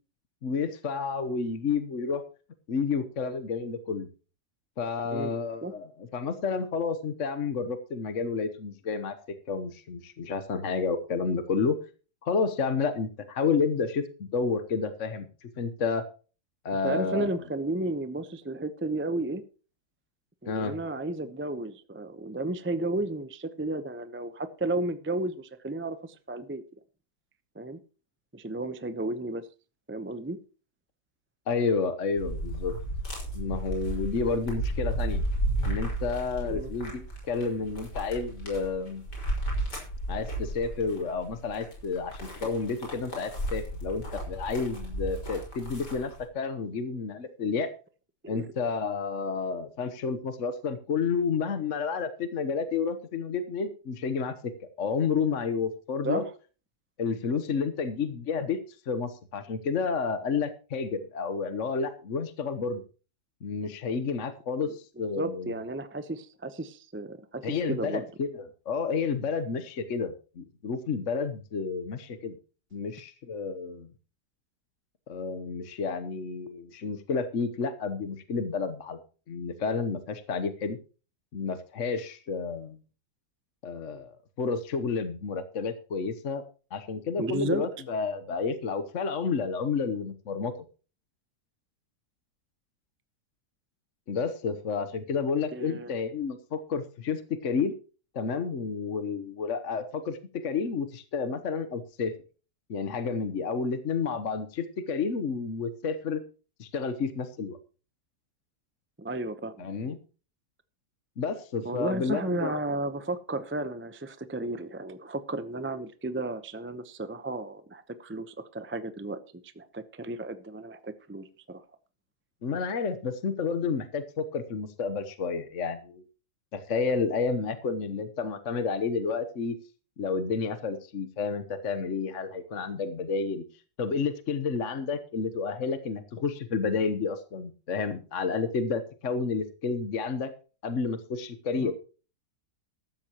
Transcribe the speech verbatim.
ويدفع ويجيب ويروح ويجي والكلام الجميل ده كله. ف... مم. فمثلا خلاص انت يا عم جربت المجال ولقيته مش جاي معاك سكه ومش مش مش احسن حاجه والكلام ده كله. خلاص يا عم، لا انت حاول ابدا شيفت تدور كده، فاهم؟ شوف انت. انت عارف انا اللي آه مخليني باصص للحته دي قوي ايه؟ ان آه انا عايز اتجوز، ف... وده مش هيجوزني بالشكل ده. ده لو حتى لو متجوز مش هيخليني اعرف اصرف على البيت يعني، فاهم؟ مش اللي هو مش هيجوزني بس، فاهم قصدي؟ ايوه ايوه بالظبط. ما هو دي برضو مشكله تانية، ان انت مم. الفلوس دي بتتكلم ان انت عايز آه، عايز تسافر، او مثلا عايز ت- عشان تكون بيت وكده انت عايز تسافر. لو انت عايز ت- تبني بيت لنفسك فعلا وتجيبه من الالف للياء، انت فاهم الشغل في مصر اصلا كله مهما بقى لفيت مجالات ايه ورحت فين وجيت منين مش هيجي معاك سكه، عمره ما هيوفر لك صح. الفلوس اللي انت تجيب بيها بيت في مصر. فعشان كده قال لك هاجر، او اللي هو لا روح اشتغل بره، مش هيجي معاك خالص. بالظبط، آه، يعني انا حاسس حاسس حاسس هي كده البلد برضه. كده، اه هي البلد ماشيه كده، ظروف البلد آه، ماشيه كده. مش آه، مش يعني مش المشكله فيك، لا دي مشكله بلد بحالها، ان فعلا ما فيهاش تعليم حلو، ما فيهاش آه، فرص شغل بمرتبات كويسه. عشان كده كله دلوقتي بالظبط. بقى, بقى يخلع، وكفايه العمله العمله اللي متمرمطه. بس فعشان كده بقول لك انت آه، يا اما تفكر في شيفت كارير، تمام، وال- ولا تفكر في شيفت كارير وتشتغل مثلا او تسافر، يعني حاجه من دي، او الاثنين مع بعض، شيفت كارير وتسافر تشتغل فيه في نفس الوقت. ايوه فاهم. فاهمني؟ بس والله صح، فبالله ما انا بفكر فعلا شفت كاريري، يعني بفكر ان انا اعمل كده عشان انا الصراحه محتاج فلوس اكتر حاجه دلوقتي، مش محتاج كارير قد ما انا محتاج فلوس بصراحه. ما انا عارف، بس انت برضو محتاج تفكر في المستقبل شويه يعني. تخيل ايام ما يكون اللي انت معتمد عليه دلوقتي لو الدنيا قفلت فيه، فاهم انت هتعمل ايه؟ هل هيكون عندك بدايل؟ طب ايه السكيلز اللي عندك اللي تؤهلك انك تخش في البدايل دي اصلا؟ فاهم؟ على الاقل تبدا تكون السكيلز دي عندك قبل ما تخش الكارير.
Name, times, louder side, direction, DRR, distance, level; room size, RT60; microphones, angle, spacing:
voice 1, 0.4-2.2 2.7-4.1 4.8-9.1 9.5-11.8 12.2-16.0 16.6-17.4 20.5-20.8 31.5-32.7 33.3-35.2 35.6-39.0 40.1-47.7 48.3-54.5 54.8-56.2 57.0-62.8 63.4-65.5 67.4-72.4 72.7-73.9 75.1-79.0 79.3-80.8 81.3-82.8 83.6-86.4 86.7-90.5 94.1-97.8 98.1-102.1 102.7-106.2 106.6-107.6 109.6-110.0 111.2-112.6 122.4-126.0 126.5-129.5 130.0-133.4 133.8-140.3 140.6-141.7, left 5 dB, 50° left, 10 dB, 1.3 m, -30 dB
voice 2, 16.8-19.4 20.4-26.6 27.5-27.8 28.3-29.5 29.9-30.4 36.4-36.7 48.2-48.5 56.0-56.2 64.6-64.8 65.2-68.0 87.2-87.7 95.5-95.9 109.0-109.7 111.6-121.6 141.6-141.7, right 2 dB, 15° right, 11 dB, 0.5 m, -33 dB
sound 1, 32.2-46.2, right 1 dB, 75° left, 5.9 m, -34 dB
15.0 x 13.0 x 3.0 m, 0.36 s
omnidirectional pair, 1.8 m